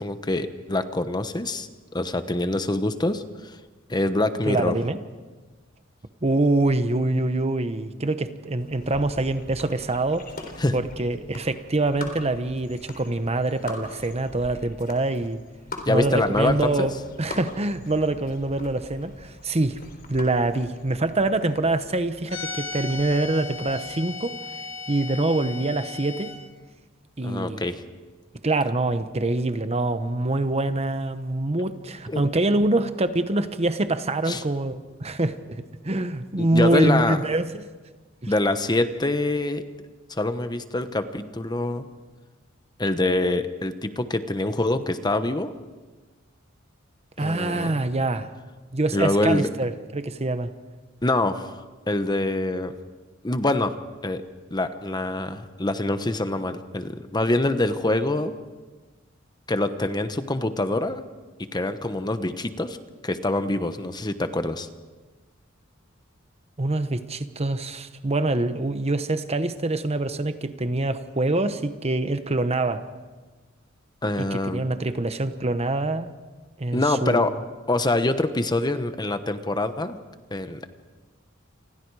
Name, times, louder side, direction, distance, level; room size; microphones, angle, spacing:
voice 1, 0.0-1.7 1.9-3.6 3.9-4.7 10.6-10.8 15.8-16.9 27.2-27.8 32.1-32.2 34.3-34.4 36.4-37.2 38.3-39.6 40.1-41.8 42.8-45.5 47.2-47.8 48.9-49.5 51.0-51.5 51.9-52.7 53.2-53.7 54.0-54.2 54.5-58.3 59.5-61.0 61.4-62.8 63.0-64.7 74.0-74.6 76.7-77.3 77.7-80.0 80.3-80.7, left 2 dB, 20° left, 1.1 m, -25 dB
voice 2, 4.5-5.0 6.2-10.3 10.7-15.4 15.9-16.9 17.2-19.8 20.1-24.6 24.9-26.3 27.2-27.6 28.4-37.7 38.2-38.3 47.2-48.3 48.7-50.5 66.6-72.8 74.2-76.1 76.6-77.3, right 2 dB, 30° right, 1.0 m, -25 dB
sound 1, 8.6-23.8, left 2 dB, 50° left, 3.8 m, -43 dB
sound 2, 22.3-26.3, left 4 dB, 85° left, 7.7 m, -36 dB
29.5 x 25.0 x 4.8 m
head